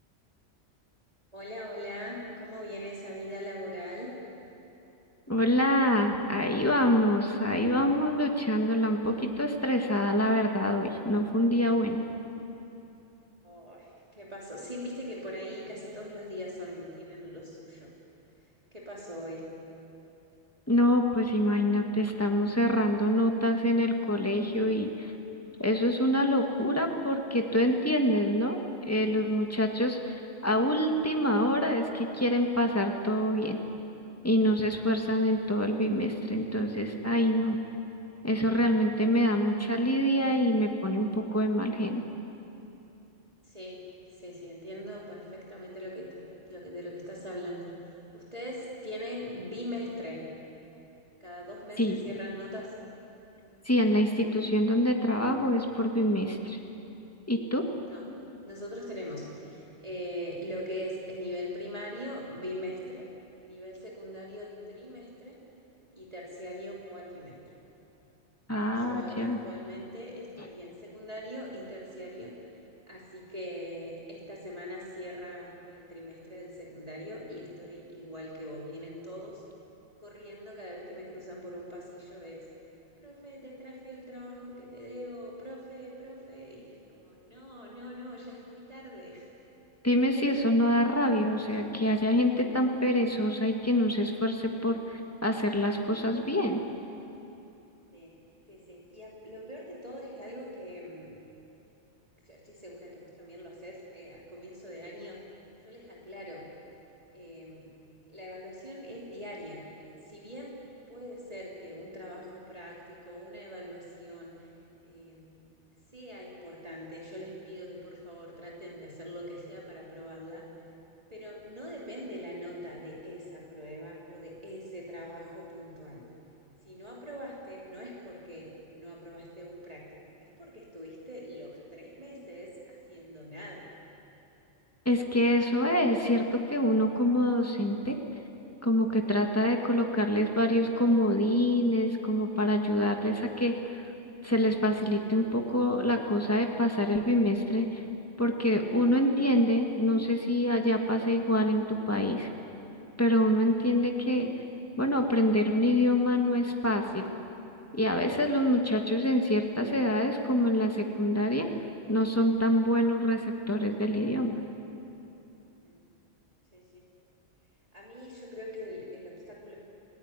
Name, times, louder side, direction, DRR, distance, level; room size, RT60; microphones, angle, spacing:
voice 1, 1.3-4.1 13.4-17.9 18.7-19.4 43.4-43.8 44.1-50.3 51.2-52.7 57.9-63.1 63.4-65.4 65.9-67.3 68.5-72.3 72.9-79.4 80.0-82.4 83.0-89.2 97.9-98.2 98.5-101.2 102.2-105.2 105.6-106.5 107.1-107.7 108.1-110.5 110.9-114.5 114.8-115.4 115.9-120.4 121.1-126.0 126.6-133.7 165.6-165.8 166.5-166.8 167.7-169.6, equal, 30° right, -4 dB, 3.4 m, -42 dB
voice 2, 5.3-12.0 20.7-25.1 25.6-28.6 28.9-30.2 30.4-33.6 34.2-37.6 38.2-42.0 51.8-52.0 53.7-56.6 57.3-57.6 68.5-69.4 89.8-96.6 134.9-138.0 138.6-143.9 144.2-147.8 148.2-152.3 153.0-154.3 154.8-157.0 157.7-161.5 161.9-164.3, left 1 dB, 10° left, 3 dB, 2.2 m, -26 dB
29.5 x 17.5 x 10.0 m, 2.9 s
omnidirectional pair, 1.2 m